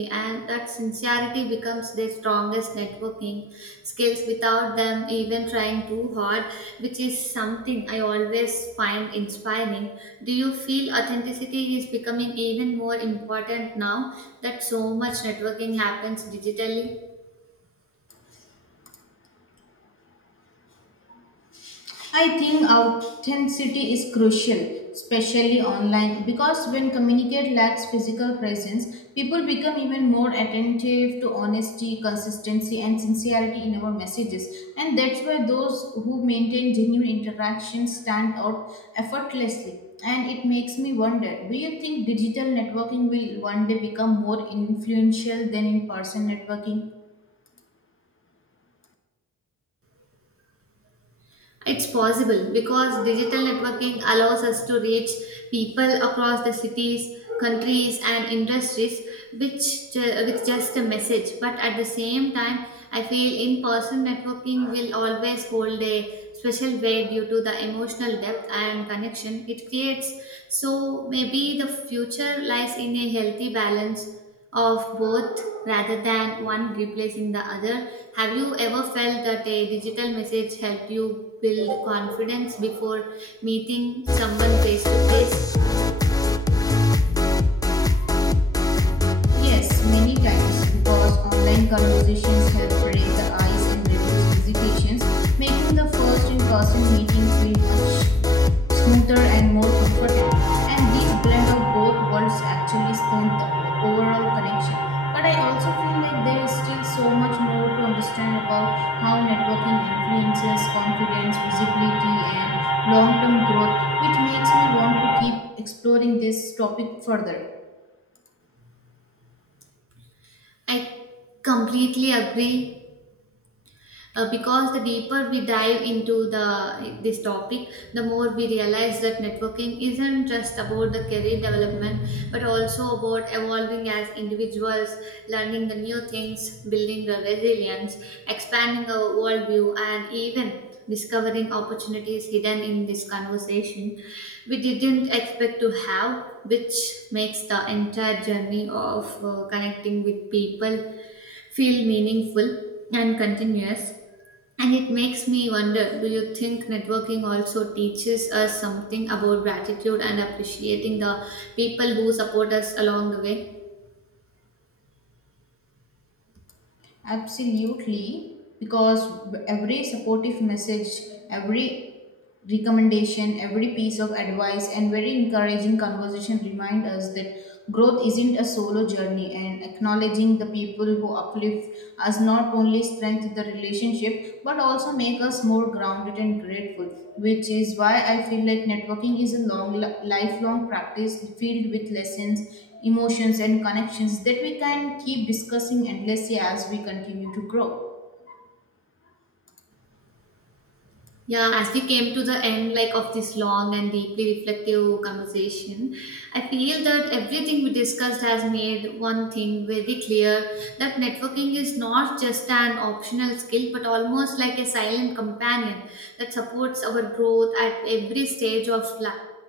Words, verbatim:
and that sincerity becomes their strongest networking skills without them even trying too hard, which is something I always find inspiring. Do you feel authenticity is becoming even more important now that so much networking happens digitally? I think authenticity is crucial, especially online, because when communicate lacks physical presence, people become even more attentive to honesty, consistency, and sincerity in our messages. And that's why those who maintain genuine interactions stand out effortlessly. And it makes me wonder, do you think digital networking will one day become more influential than in person networking? It's possible because digital networking allows us to reach people across the cities, countries, and industries which ju- with just a message. But at the same time, I feel in-person networking will always hold a special weight due to the emotional depth and connection it creates. So maybe the future lies in a healthy balance of both rather than one replacing the other. Have you ever felt that a digital message helped you build confidence before meeting someone face to face? Yes, many times because online conversations help break the ice and reduce hesitations, making the first in-person meeting feel much smoother and more comfortable. And this blend of both worlds actually strengthen the overall connection. But I also feel like there is still so much more to understand about how networking influences confidence, visibility, and long-term growth, which makes me want to keep exploring this topic further. I completely agree uh, because the deeper we dive into the this topic, the more we realize that networking isn't just about the career development but also about evolving as individuals, learning the new things, building the resilience, expanding our worldview, and even discovering opportunities hidden in this conversation we didn't expect to have, which makes the entire journey of uh, connecting with people feel meaningful and continuous. And it makes me wonder, do you think networking also teaches us something about gratitude and appreciating the people who support us along the way? Absolutely, because every supportive message, every recommendation, every piece of advice, and very encouraging conversation remind us that growth isn't a solo journey, and acknowledging the people who uplift us not only strengthen the relationship but also make us more grounded and grateful. Which is why I feel like networking is a long, lifelong practice filled with lessons, emotions, and connections that we can keep discussing endlessly as we continue to grow. Yeah, as we came to the end like of this long and deeply reflective conversation, I feel that everything we discussed has made one thing very clear, that networking is not just an optional skill but almost like a silent companion that supports our growth at every stage of life.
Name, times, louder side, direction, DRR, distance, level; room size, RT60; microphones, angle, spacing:
voice 1, 0.0-16.9 51.6-74.0 74.5-86.2 86.4-86.6 120.7-120.8 121.4-122.7 123.8-140.5 140.9-146.2 146.4-152.5 152.9-153.9 154.6-163.4 201.3-219.1, right 2 dB, 35° right, 2 dB, 1.7 m, -25 dB
voice 2, 21.5-46.8 87.9-88.1 88.5-88.6 89.4-98.1 98.7-104.8 105.1-117.4 167.0-168.2 168.6-171.8 172.4-184.2 184.4-197.8, left 2 dB, 30° left, 3 dB, 1.2 m, -24 dB
sound 1, 84.1-101.5, left 2 dB, 10° left, 0.4 m, -20 dB
sound 2, 100.2-115.2, left 1 dB, 45° left, 1.8 m, -24 dB
10.0 x 4.0 x 7.5 m, 1.2 s
cardioid pair, 75°, 40 cm